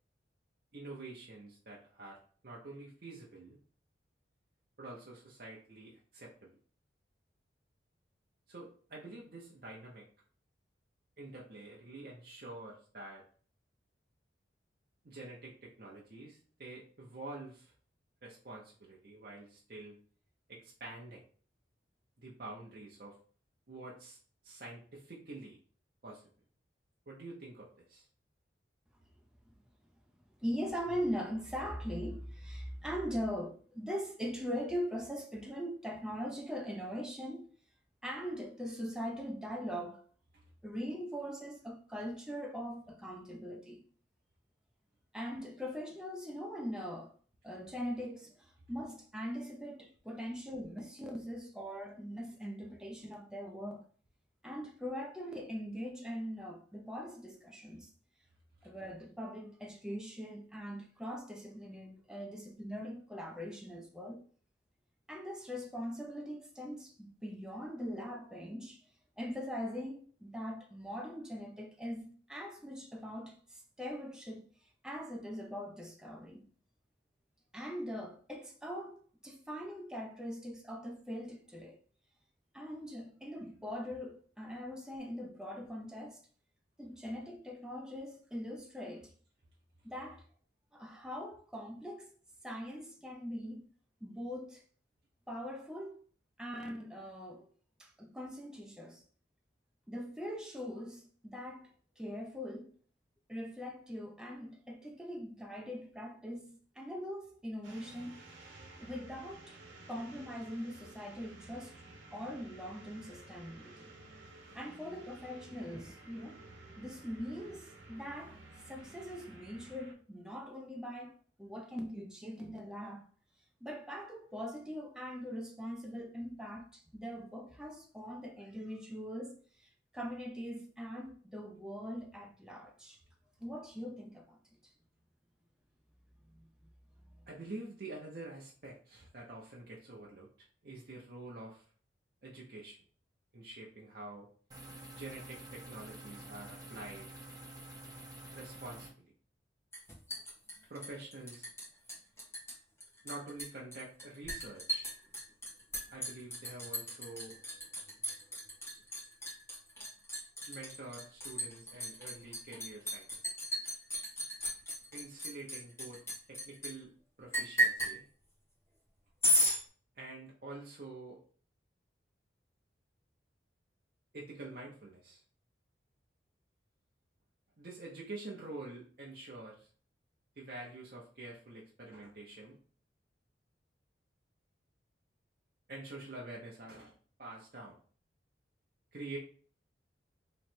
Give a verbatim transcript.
innovations that are not only feasible but also societally acceptable. So I believe this dynamic interplay really ensures that genetic technologies they evolve responsibility while still expanding the boundaries of what's scientifically possible. What do you think of this? Yes, I mean, uh, exactly. And uh, this iterative process between technological innovation and the societal dialogue reinforces a culture of accountability. And professionals, you know, in uh, uh, genetics must anticipate potential misuses or misinterpretation of their work and proactively engage in uh, the policy discussions where the public education and cross-disciplinary uh, disciplinary collaboration as well. And this responsibility extends beyond the lab bench, emphasizing that modern genetic is as much about stewardship as it is about discovery. And uh, it's about defining characteristics of the field today. And in the broader, I would say in the broader context, the genetic technologies illustrate that how complex science can be both powerful and uh, conscientious. The field shows that careful, reflective, and ethically guided practice enables innovation without compromising the societal trust or long term sustainability. And for the professionals, you know, this means that success is measured not only by what can be achieved in the lab, but by the positive and the responsible impact their work has on the individuals, communities, and the world at large. What do you think about it? I believe the another aspect that often gets overlooked is the role of education in shaping how genetic technologies are applied responsibly. Professionals not only conduct research, I believe they have also mentor students and early career scientists, insulating both technical proficiency and also ethical mindfulness. This education role ensures the values of careful experimentation and social awareness are passed down, create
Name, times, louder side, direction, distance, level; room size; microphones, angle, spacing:
voice 1, 0.7-2.2 2.4-3.6 4.8-6.5 8.5-10.0 11.2-13.2 15.0-17.7 18.2-19.9 20.5-21.2 22.2-23.2 23.7-24.2 24.4-25.6 26.0-26.2 27.1-28.1 40.3-40.4 137.3-140.3 140.6-141.6 142.2-142.8 143.3-144.3 144.9-147.1 148.3-149.1 150.7-151.5 153.0-154.9 155.9-157.4 160.5-163.1 163.4-163.5 164.9-166.0 166.3-166.9 167.2-168.0 170.0-171.2 174.1-175.2 177.6-179.7 180.4-182.6 185.7-187.7 188.9-189.2, right 2 dB, 55° right, 0.8 m, -47 dB
voice 2, 30.4-37.5 38.0-40.0 40.6-43.8 45.1-47.1 47.4-53.8 54.4-57.9 58.6-64.2 65.1-68.8 69.2-74.5 74.8-76.5 77.5-81.8 82.5-86.2 86.8-89.1 89.8-90.2 90.7-92.1 92.4-93.7 94.0-94.6 95.3-96.0 96.4-97.5 97.8-99.0 99.9-102.7 103.3-108.5 108.8-109.5 109.9-111.8 112.1-113.9 114.5-116.4 116.8-123.1 123.6-133.0 133.4-134.4 136.3-136.7, equal, 5° right, 0.5 m, -41 dB
sound 1, 107.6-119.9, right 2 dB, 85° right, 1.2 m, -54 dB
sound 2, 144.5-148.9, right 1 dB, 20° right, 0.9 m, -49 dB
Liquid, 149.7-151.6 151.9-152.5 152.8-166.7 167.3-167.9 169.2-169.6, equal, 15° left, 1.4 m, -34 dB
3.2 x 3.1 x 4.4 m
head